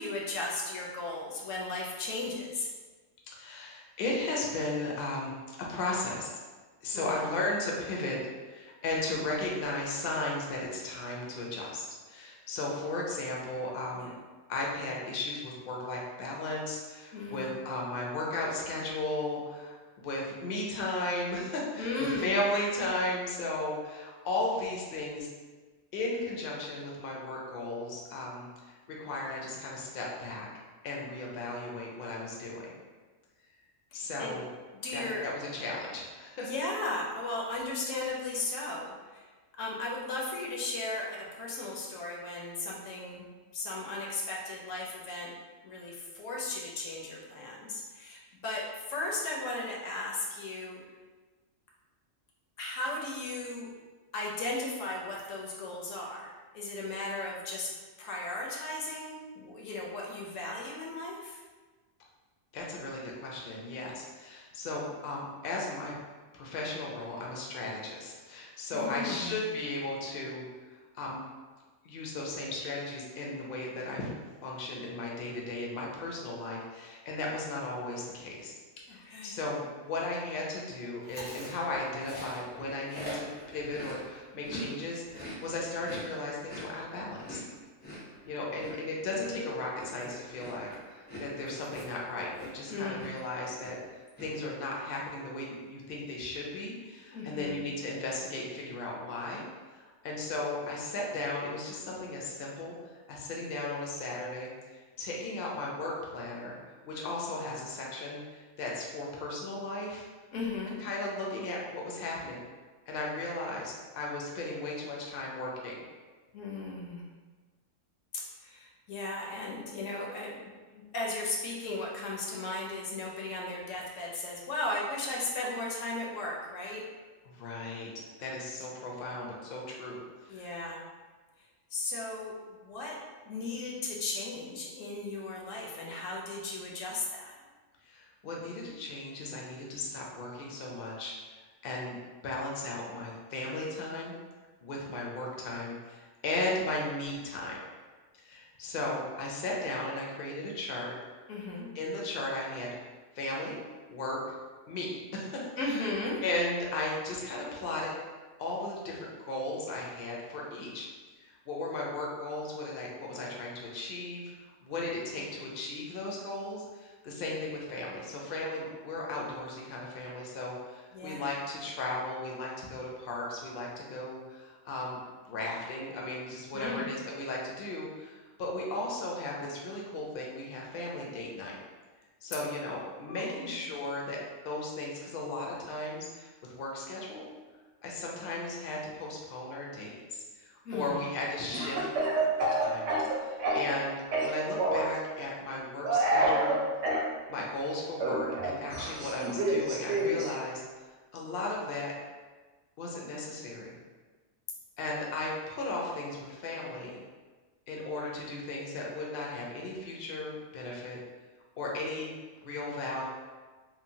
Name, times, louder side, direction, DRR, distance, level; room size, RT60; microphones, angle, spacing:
voice 1, 0.0-2.7 6.9-7.3 14.0-14.1 17.1-17.5 21.8-22.3 33.9-34.4 34.8-35.2 36.5-39.2 39.6-43.3 43.5-45.3 45.6-50.8 52.6-53.7 54.1-57.7 58.0-61.4 68.7-69.6 78.8-79.3 92.7-93.1 97.1-97.7 110.3-110.8 116.3-117.0 118.4-126.8 130.3-130.8 131.4-133.0 133.2-137.4 151.3-151.7 155.6-156.2 165.1-165.3 170.9-171.2 176.5-176.9 183.1-183.5 190.6-191.0, left 2 dB, 75° left, -2 dB, 0.9 m, -36 dB
voice 2, 3.3-6.4 6.8-14.1 14.5-25.3 25.9-30.5 30.8-32.7 33.9-34.4 34.9-36.5 62.5-65.9 66.3-70.5 70.9-71.2 71.8-74.1 74.4-78.6 78.9-87.4 88.2-93.7 94.2-99.4 99.7-102.7 103.1-106.6 106.8-110.0 110.8-112.4 112.9-115.8 127.3-127.9 128.2-130.6 137.8-142.0 142.2-144.1 144.6-147.6 148.2-150.9 151.7-152.7 153.1-153.6 153.9-154.2 154.7-155.9 156.2-157.9 158.4-160.9 161.2-164.3 164.6-175.0 175.3-181.6 182.2-184.2 184.4-187.3 187.8-191.9 192.5-196.6 196.9-197.0 197.3-200.6 201.1-201.9 202.8-203.7 204.8-207.0 207.7-211.0 211.6-212.1 212.4-213.0, left 2 dB, 60° left, -2 dB, 0.6 m, -36 dB
Chewing mastication, 81.0-84.7 85.0-92.7 93.0-93.3 93.6-94.3, equal, 15° left, 0.4 m, -43 dB
Speech / Cough, 191.5-193.8 194.1-194.9 195.8-197.0 198.0-200.3, right 1 dB, 70° right, 0.9 m, -28 dB
2.9 x 2.1 x 2.6 m, 1.3 s
omnidirectional pair, 1.4 m